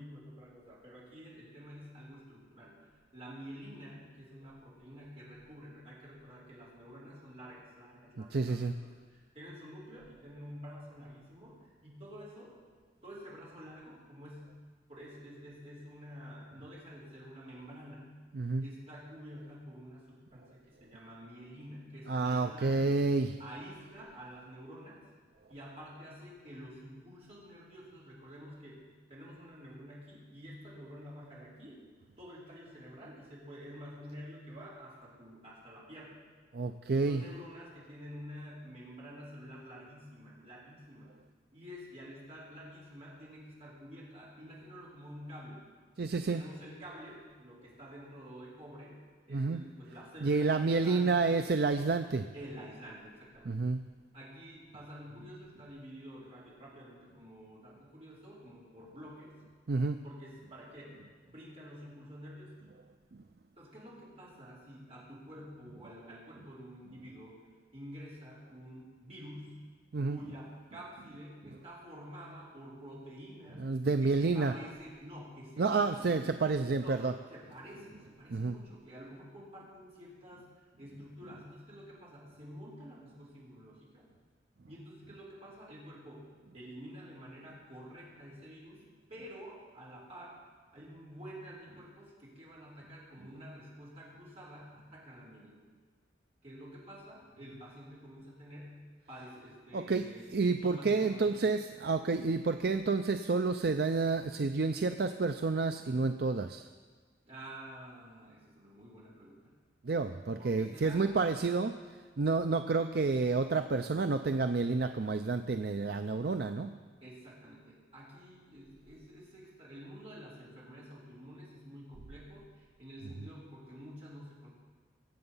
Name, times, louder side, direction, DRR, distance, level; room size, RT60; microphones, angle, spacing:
voice 1, 0.0-2.8 3.1-12.6 13.0-14.6 14.9-18.1 18.6-23.0 23.4-25.0 25.5-28.8 29.1-31.8 32.2-36.2 37.0-41.1 41.5-45.6 46.3-49.0 49.3-51.2 52.3-53.7 54.1-59.4 60.0-62.6 63.6-67.4 67.7-69.6 70.1-73.7 74.0-76.2 76.8-80.5 80.8-84.1 84.7-86.3 86.5-88.8 89.1-90.4 90.7-95.6 96.4-101.5 107.2-109.5 110.4-111.1 117.0-124.5, equal, 35° right, -7 dB, 5.1 m, -49 dB
voice 2, 8.2-8.7 18.3-18.6 22.1-23.3 36.5-37.2 46.0-46.4 49.3-49.6 50.2-52.2 53.5-53.8 59.7-60.0 63.1-63.2 69.9-70.2 73.6-74.5 75.6-77.1 78.3-78.6 99.7-100.0 100.3-106.7 109.8-111.7 112.2-116.7, right 3 dB, 55° right, 8 dB, 0.5 m, -29 dB
23.5 x 7.9 x 5.6 m, 1.5 s
head